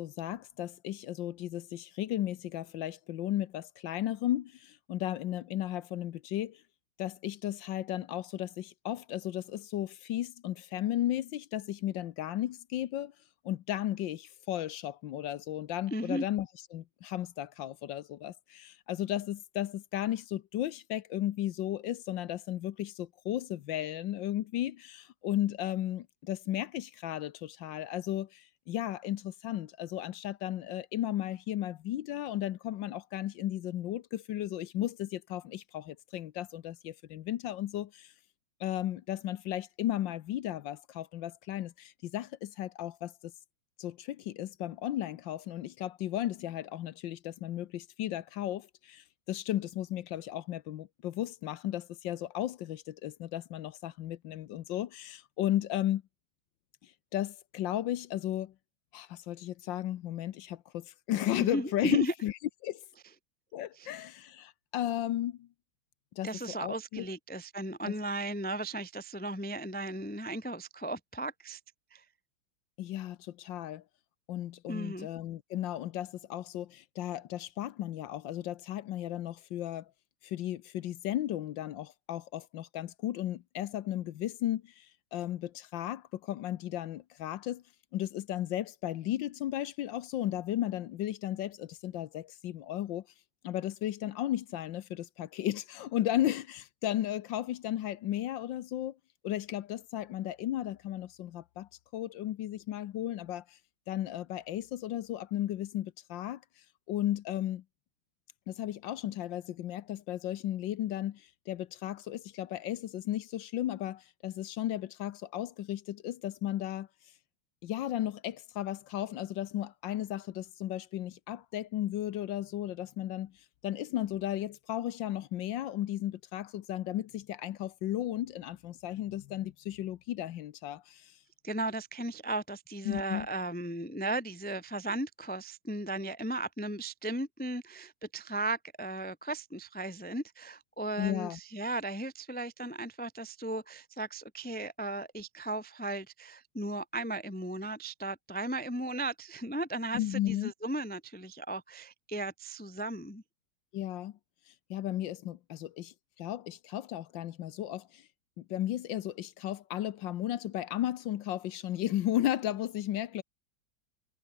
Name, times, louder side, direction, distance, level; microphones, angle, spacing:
voice 1, 0.0-6.6 7.0-13.1 13.4-16.5 16.7-38.1 38.6-43.3 43.8-56.0 57.1-58.5 58.9-62.3 62.6-62.8 63.5-65.5 66.2-67.1 67.8-67.9 72.8-73.8 74.3-79.9 80.2-84.9 85.1-87.6 87.9-93.0 93.4-99.0 99.2-103.6 103.9-106.4 106.9-107.6 108.5-116.9 117.6-123.3 123.6-131.1 132.8-133.3 141.0-141.4 149.9-150.5 153.7-154.2 154.7-158.0 158.4-163.2, left 13 dB, 75° left, 1.5 m, -35 dB
voice 2, 15.9-16.2 61.4-62.1 63.8-63.9 66.2-71.6 71.9-72.0 74.7-75.1 131.4-153.2, right 1 dB, 15° left, 0.3 m, -36 dB
omnidirectional pair, 2.1 m